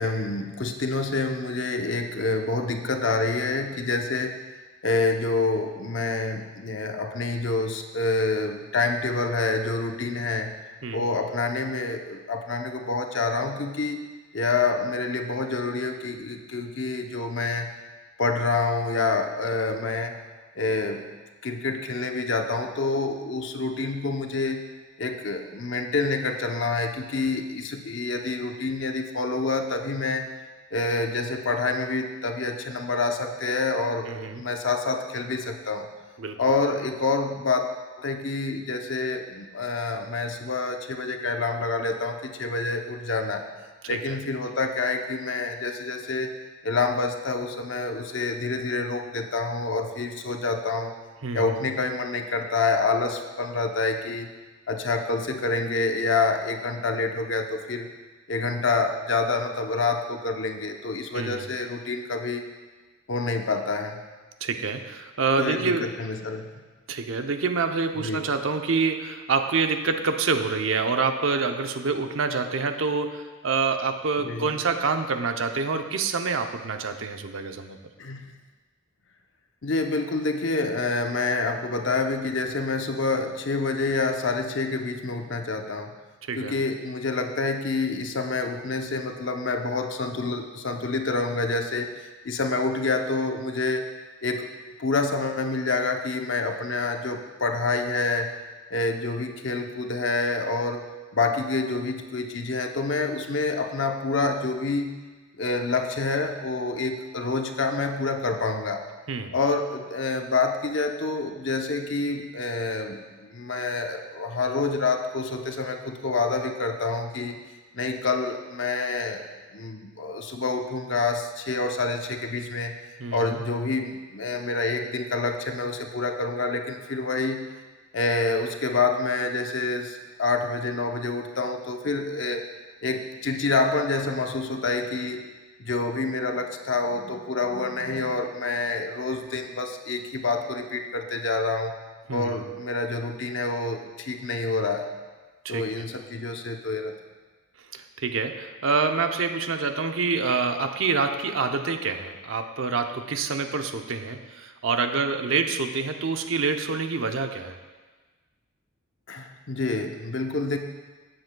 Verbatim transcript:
अम, कुछ दिनों से मुझे एक अ, बहुत दिक्कत आ रही है कि जैसे अ, जो मैं अ, अपनी जो स अ, टाइम टेबल है, जो रूटीन है, हुँ, वो अपनाने में अपनाने को बहुत चाह रहा हूँ क्योंकि या मेरे लिए बहुत ज़रूरी है कि क्योंकि जो मैं पढ़ रहा हूँ या अ, मैं अ, क्रिकेट खेलने भी जाता हूँ, तो उस रूटीन को मुझे एक मेंटेन लेकर चलना है क्योंकि इस यदि रूटीन यदि फ़ॉलो हुआ तभी मैं अ, जैसे पढ़ाई में भी तभी अच्छे नंबर आ सकते हैं और हुँ, हुँ, मैं साथ-साथ खेल भी सकता हूँ। बिल्कुल। और एक और बात है कि जैसे अ, मैं सुबह छह बजे का अलार्म लगा लेता हूँ कि छह बजे उठ जाना है। ठीक लेकिन है। फिर होता क्या है कि मैं जैसे-जैसे अलार्म बजता है उस समय उसे धीरे-धीरे रोक देता हूँ और फिर सो जाता हूँ या हुँ, उठने का भी मन नहीं करता है, आलसपन रहता है कि अच्छा कल से करेंगे या एक घंटा लेट हो गया तो फिर एक घंटा ज़्यादा मतलब रात को कर लेंगे, तो इस वजह हुँ, से रूटीन कभी हो नहीं पाता है। ठीक है। अ, तो ये देखिए दिक्कत हमेशा रहती है। ठीक है, देखिए मैं आपसे ये पूछना जी। चाहता हूँ कि आपको ये दिक्कत कब से हो रही है? और आप अगर सुबह उठना चाहते हैं तो अ, आप जी। कौन-सा काम करना चाहते हैं और किस समय आप उठना चाहते हैं सुबह के समय पर? जी, बिल्कुल देखिए अ, मैं आपको बताया भी कि जैसे मैं सुबह छह बजे या साढ़े छह के बीच में उठना चाहता हूँ, ठीक है। क्योंकि मुझे लगता है कि इस समय उठने से मतलब मैं बहुत संतुल संतुलित रहूँगा। जैसे इस समय उठ गया तो मुझे एक पूरा समय मिल जाएगा कि मैं अपना जो पढ़ाई है अ, जो भी खेल-कूद है और बाकी के जो भी कोई चीज़ें हैं, तो मैं उसमें अपना पूरा जो भी अ, लक्ष्य है, वो एक रोज़ का मैं पूरा कर पाऊँगा। हुँ, और अ, बात की जाए तो जैसे कि अ, मैं हर रोज़ रात को सोते समय खुद को वादा भी करता हूँ कि नहीं कल मैं उम, अ, सुबह उठूँगा छह और साढ़े छह के बीच में हुँ, और हुँ, जो भी मैं मेरा एक दिन का लक्ष्य है मैं उसे पूरा करूँगा। लेकिन फिर वही अ, उसके बाद मैं जैसे स आठ बजे नौ बजे उठता हूँ तो फिर अ, एक चिड़चिड़ापन जैसा महसूस होता है कि जो भी मेरा लक्ष्य था वो तो पूरा हुआ नहीं और मैं रोज़ दिन बस एक ही बात को रिपीट करते जा रहा हूँ और हुँ, मेरा जो रूटीन है वो ठीक नहीं हो रहा है। तो ठीक इन है। सब चीज़ों से तो ये रहता है। ठीक है। अ, मैं आपसे ये पूछना चाहता हूँ कि अ, आपकी रात की आदतें क्या हैं? आप रात को किस समय पर सोते हैं? और अगर लेट सोते हैं तो उसकी लेट सोने की वजह क्या है? जी, बिल्कुल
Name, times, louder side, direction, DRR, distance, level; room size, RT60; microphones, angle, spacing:
voice 1, 0.0-4.4 4.8-10.5 10.9-14.0 14.3-17.7 18.2-20.2 20.6-21.1 21.4-24.7 25.0-30.3 30.7-35.9 36.4-37.7 38.0-43.5 43.9-46.4 46.6-50.9 51.3-54.3 54.7-57.9 58.3-62.4 63.1-64.0 65.4-66.5 68.0-68.2 74.2-74.5 78.0-78.3 79.6-85.9 86.4-91.9 92.2-93.9 94.2-98.4 98.7-100.9 101.1-105.0 105.4-108.8 109.3-117.4 117.7-119.2 119.5-122.8 123.1-127.4 127.9-132.4 132.8-135.3 135.6-141.7 142.1-144.9 145.5-147.0 159.1-160.6, left 3 dB, 65° left, 5 dB, 0.8 m, -27 dB
voice 2, 34.0-34.4 36.2-36.4 43.8-44.2 51.2-51.6 61.1-61.5 64.4-65.9 66.9-77.8 86.2-86.5 109.1-109.3 123.0-123.4 142.1-142.4 145.4-145.9 147.7-157.6, right 4 dB, 80° right, 6 dB, 0.7 m, -27 dB
15.5 x 7.8 x 2.3 m, 1.3 s
head